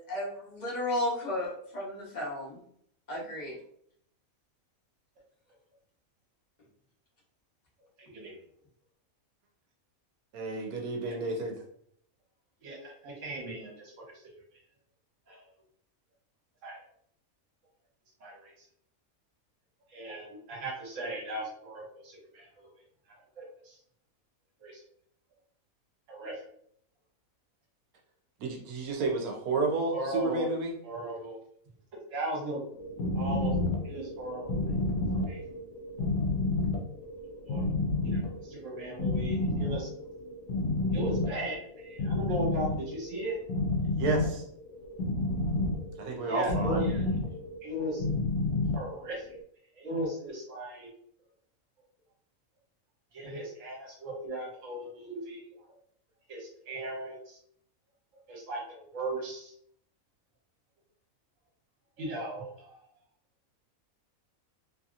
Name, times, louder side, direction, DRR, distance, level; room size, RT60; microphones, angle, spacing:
voice 1, 0.0-2.6 3.1-3.5, left 1 dB, 35° left, -5 dB, 1.0 m, -33 dB
voice 2, 8.0-8.3 11.1-11.2 12.6-14.4 15.3-15.4 16.6-16.8 18.2-18.5 19.9-22.7 23.1-23.8 24.6-24.8 26.1-26.4 29.9-30.5 30.8-31.4 32.1-32.6 33.1-34.5 35.2-35.4 37.5-37.6 38.0-39.9 40.9-43.4 46.3-46.9 47.6-48.0 48.7-49.2 49.7-50.9 53.1-55.4 55.7-55.8 56.3-57.4 58.3-59.5 62.0-62.8, right 1 dB, 60° right, -3 dB, 1.3 m, -37 dB
voice 3, 10.3-11.6 28.4-30.7 43.9-44.4 46.0-47.0, right 3 dB, 85° right, 1 dB, 1.1 m, -31 dB
sound 1, 32.8-49.4, left 2 dB, 85° left, 1.1 m, -30 dB
2.9 x 2.7 x 2.4 m, 0.66 s
omnidirectional pair, 1.5 m